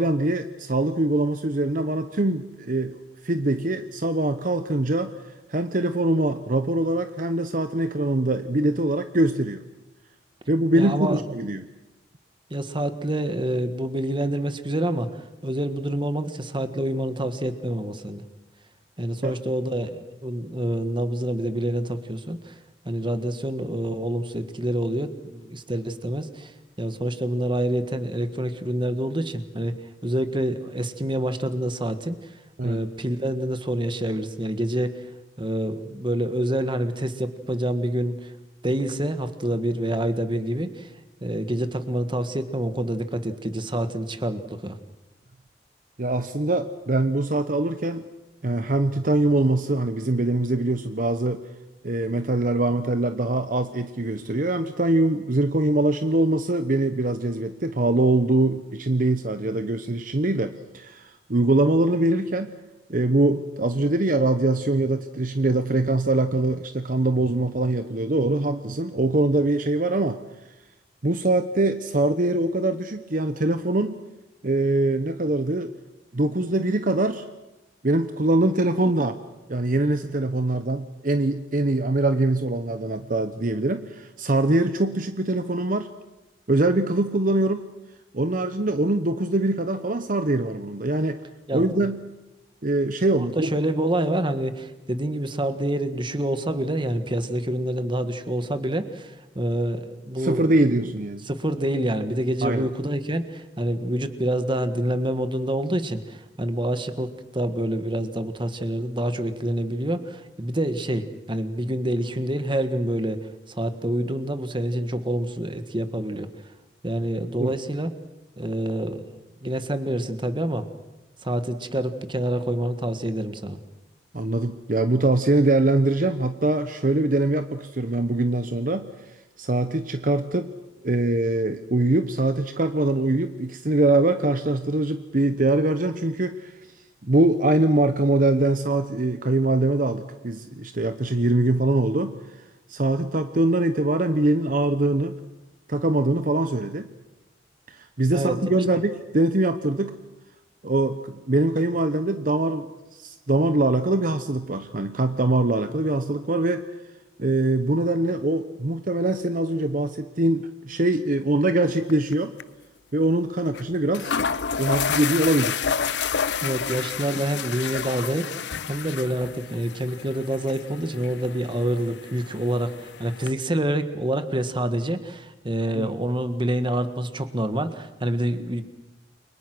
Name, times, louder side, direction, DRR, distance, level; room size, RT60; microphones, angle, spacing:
voice 1, 0.0-3.0 3.2-5.1 5.5-9.6 10.5-11.7 19.2-19.4 32.6-32.8 46.0-48.1 48.4-51.4 51.8-62.5 62.9-70.2 71.0-74.0 74.4-75.7 76.1-77.2 77.8-79.2 79.5-85.9 86.5-87.6 88.1-91.2 91.5-92.0 92.6-93.5 100.2-101.2 102.4-102.7 117.4-117.6 124.1-130.5 130.8-136.5 137.0-142.2 142.7-145.2 145.7-146.9 147.7-150.0 150.6-152.7 152.9-156.6 157.2-162.3 162.9-164.2 164.6-165.7 175.7-175.9, right 2 dB, 50° right, 9 dB, 1.0 m, -23 dB
voice 2, 10.8-11.2 12.5-18.2 19.0-22.6 22.9-29.8 30.0-32.3 32.6-35.1 35.4-38.3 38.6-40.9 41.2-44.8 91.5-91.9 93.2-100.6 101.3-113.2 113.6-116.3 116.8-117.9 118.4-120.7 121.2-123.6 148.1-148.4 166.4-168.3 168.7-178.6, right 1 dB, 30° right, 10 dB, 1.7 m, -27 dB
sound 1, 161.9-162.1 162.4-162.5 163.5-163.6 163.9-173.3, left 6 dB, 75° left, 0.8 m, -30 dB
29.5 x 24.0 x 6.2 m, 1.0 s
head